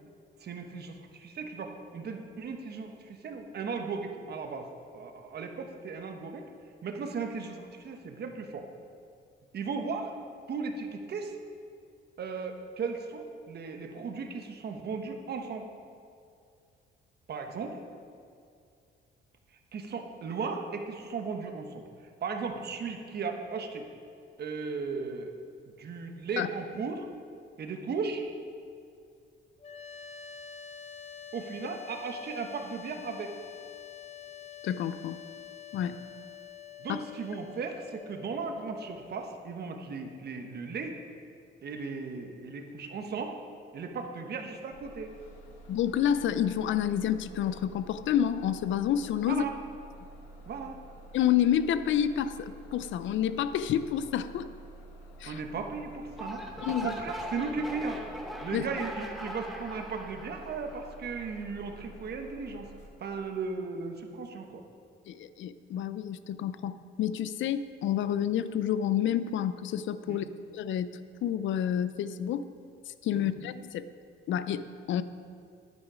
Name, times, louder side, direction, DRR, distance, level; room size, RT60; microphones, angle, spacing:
voice 1, 0.4-4.7 4.9-6.5 6.8-8.7 9.5-10.1 10.5-11.4 12.2-15.7 17.3-17.8 19.7-23.9 24.4-25.3 25.8-27.1 27.6-28.3 31.3-33.4 36.8-41.0 41.6-43.3 43.7-45.1 49.2-49.5 50.5-50.8 55.3-58.0 58.4-62.7 63.0-64.6 70.1-70.3 73.1-73.3, right 4 dB, 55° right, 4 dB, 1.2 m, -36 dB
sound 1, 29.6-40.7, left 9 dB, 35° left, 0.7 m, -47 dB
voice 2, 34.6-35.2 35.7-36.0 36.9-37.0 45.7-49.4 51.1-54.5 55.2-55.4 56.6-56.9 58.5-58.6 65.1-70.3 70.5-72.5 73.0-73.9 74.3-75.0, left 10 dB, 75° left, 13 dB, 0.5 m, -29 dB
Bus, 44.7-62.9, right 2 dB, 90° left, 1.6 m, -50 dB
sound 2, 56.0-61.4, equal, ahead, 1.3 m, -41 dB
9.6 x 9.5 x 4.9 m, 2.4 s
cardioid pair, 90°, 20 cm